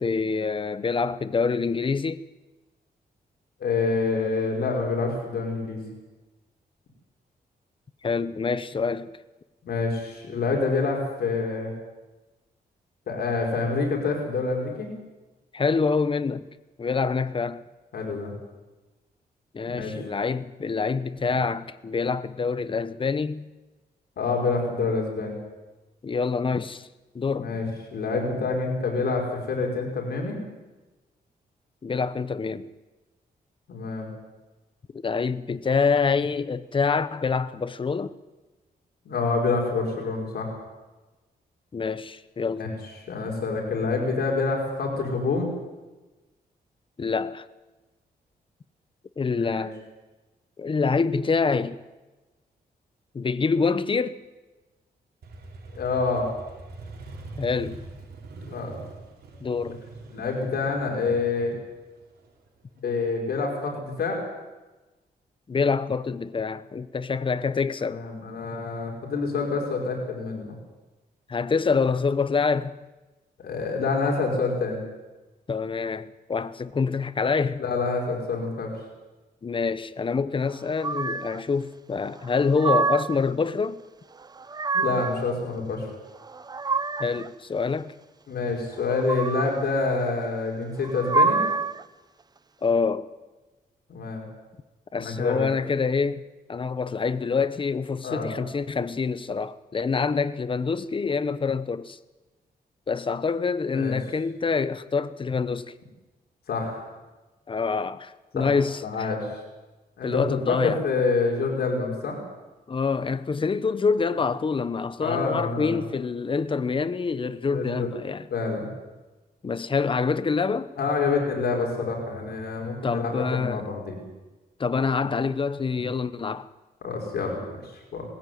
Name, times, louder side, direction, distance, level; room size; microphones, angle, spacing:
voice 1, 0.0-2.2 8.0-9.1 15.5-16.4 16.8-17.6 19.5-23.4 26.0-26.9 27.1-27.5 31.8-32.7 34.9-38.1 41.7-42.7 47.0-47.5 49.2-49.7 50.6-51.8 53.1-54.2 57.4-57.8 59.4-59.8 65.5-68.0 71.3-72.8 75.5-77.6 79.4-83.8 87.0-87.9 92.6-93.1 94.9-102.0 102.9-105.7 107.5-109.1 110.0-110.8 112.7-118.3 119.4-120.7 122.8-123.7 124.6-126.5, left 5 dB, 30° left, 0.9 m, -26 dB
voice 2, 3.6-5.9 9.6-11.7 13.1-14.9 17.9-18.3 19.7-20.0 24.2-25.4 27.4-30.4 33.7-34.1 39.1-40.5 42.6-42.7 43.1-45.5 49.2-49.7 55.7-56.3 58.3-58.8 60.1-61.6 62.8-64.2 67.8-70.5 73.4-74.8 77.6-78.7 84.7-85.9 88.3-91.4 93.9-94.2 95.0-95.5 98.0-98.4 103.7-104.0 106.5-106.9 108.4-108.6 108.8-109.4 110.0-112.2 115.0-115.8 117.5-117.9 118.3-118.7 120.8-124.0 126.8-128.1, left 4 dB, 75° left, 5.4 m, -27 dB
Motorcycle, 55.2-62.9, right 3 dB, 80° right, 4.3 m, -43 dB
sound 1, 80.8-81.4 82.2-83.3 84.2-85.2 86.2-87.3 88.8-89.7 90.8-91.8, right 3 dB, 25° right, 0.7 m, -27 dB
19.5 x 16.0 x 9.4 m
wide cardioid pair, 125°, 16 cm